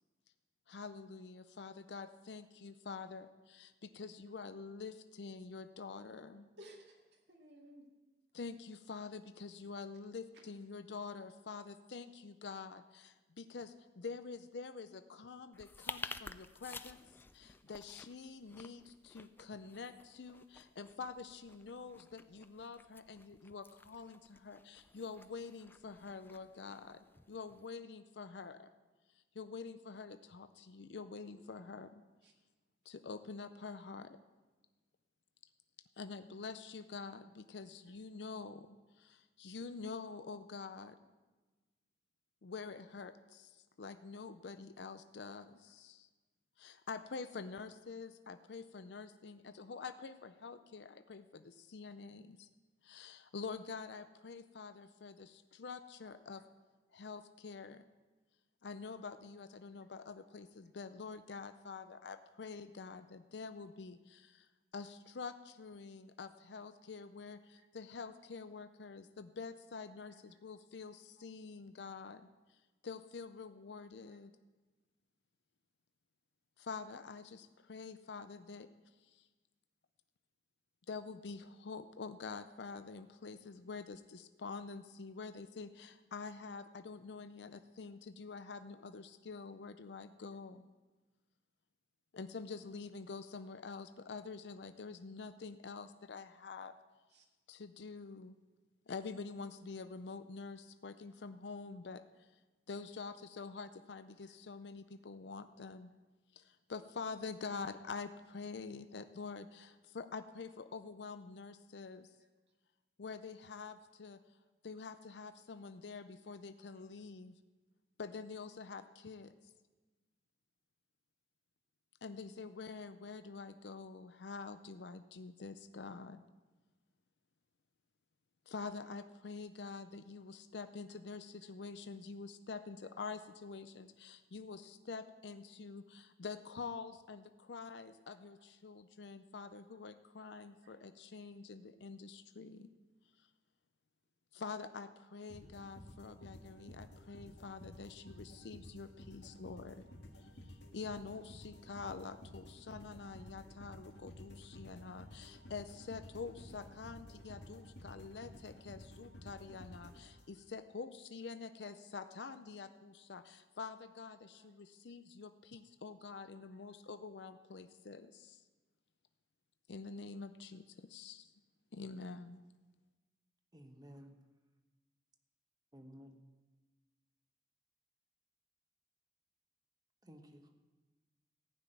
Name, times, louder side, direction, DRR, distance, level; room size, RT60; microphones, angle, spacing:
voice 1, 0.7-6.5 8.3-17.0 17.3-27.0 27.3-28.7 29.3-32.0 32.9-34.2 36.0-38.7 38.9-41.0 42.4-46.1 46.6-52.5 52.8-56.4 56.9-57.8 58.6-64.5 64.7-72.6 72.8-74.3 76.6-78.7 79.0-79.3 80.9-90.8 92.1-96.8 97.5-98.4 98.9-102.3 102.7-105.9 106.3-112.1 113.0-114.2 114.6-117.4 118.0-119.5 122.0-126.2 128.5-142.7 144.3-149.9 150.2-168.4 169.7-171.3 171.7-172.4, left 4 dB, 70° left, 10 dB, 0.5 m, -47 dB
voice 2, 6.3-7.9 10.3-10.4 24.9-25.0 31.3-31.4 32.2-32.3 37.9-38.0 45.7-45.8 55.5-55.6 56.0-56.5 57.4-57.5 59.8-60.3 60.6-60.7 67.6-67.7 70.1-70.5 70.8-71.3 74.0-74.2 86.6-86.7 87.8-87.9 90.3-90.4 97.1-97.3 103.9-104.4 104.8-104.9 111.8-111.9 112.1-112.4 114.4-114.5 115.5-115.6 116.3-116.9 130.9-131.0 131.4-131.5 132.8-132.9 135.3-135.4 138.1-138.5 140.2-140.3 140.6-140.8 141.1-141.2 149.1-149.2 153.0-153.8 155.0-155.4 159.7-159.8 160.1-160.3 164.1-164.6 165.5-165.6 166.1-166.6 167.2-167.3 167.6-167.7 170.5-170.6 171.0-171.1, right 1 dB, 70° right, 1 dB, 2.1 m, -64 dB
sound 1, 15.5-27.7, left 3 dB, 10° left, 0.3 m, -52 dB
sound 2, 145.3-160.6, left 1 dB, 90° left, 1.8 m, -54 dB
voice 3, 173.5-174.2 175.7-176.2 180.0-180.6, equal, 20° right, 6 dB, 1.1 m, -55 dB
15.0 x 6.1 x 9.1 m, 1.2 s
head